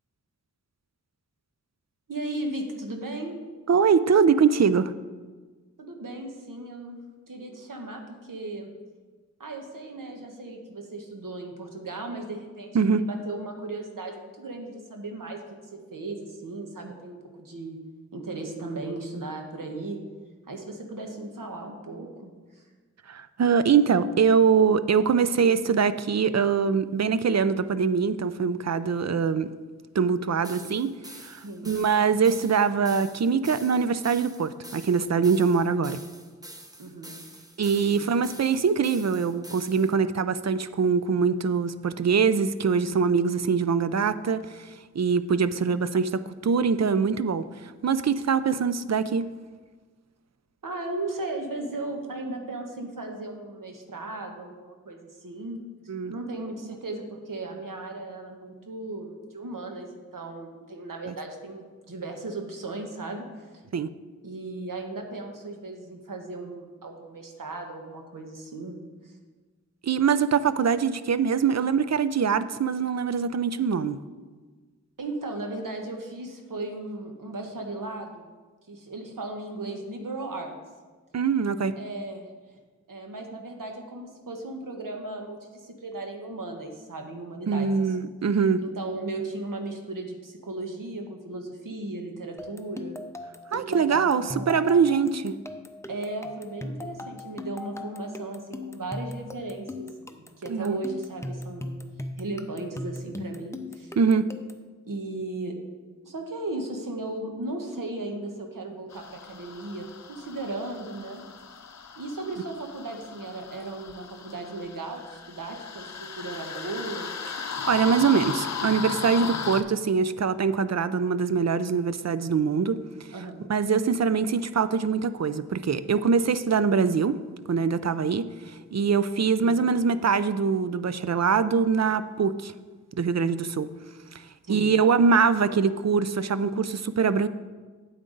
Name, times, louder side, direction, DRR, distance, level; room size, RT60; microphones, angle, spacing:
voice 1, 2.1-3.4 5.8-7.0 7.3-8.7 9.4-15.4 15.9-17.8 18.1-20.0 20.5-22.6 30.4-30.5 31.4-31.7 36.8-37.1 37.9-38.1 50.6-55.6 56.1-63.2 64.2-68.8 69.0-69.1 75.0-78.3 78.7-80.6 81.8-82.6 82.9-87.9 88.6-93.0 93.5-94.5 95.9-101.7 102.2-103.9 104.8-105.6 106.0-111.2 112.0-117.1 119.0-119.3 123.1-123.4 127.9-128.0 129.4-129.6 134.5-134.7, right 2 dB, 90° right, 3 dB, 1.1 m, -36 dB
voice 2, 3.7-4.9 12.7-13.1 23.1-29.5 29.9-30.9 31.2-36.0 37.6-44.7 44.9-47.4 47.8-49.3 55.9-56.1 61.1-61.2 63.7-63.9 69.8-74.0 81.1-81.8 87.5-88.6 93.5-95.3 100.5-100.8 104.0-104.3 117.7-122.8 123.5-127.2 127.5-128.3 128.7-132.5 133.0-133.7 134.5-137.3, right 6 dB, 55° right, 14 dB, 0.5 m, -23 dB
sound 1, 30.4-40.0, right 1 dB, 10° right, 0.9 m, -46 dB
sound 2, 92.4-104.7, left 1 dB, 10° left, 0.6 m, -39 dB
sound 3, 108.9-119.6, left 6 dB, 55° left, 0.6 m, -37 dB
8.9 x 7.9 x 3.9 m, 1.4 s
wide cardioid pair, 50°, 32 cm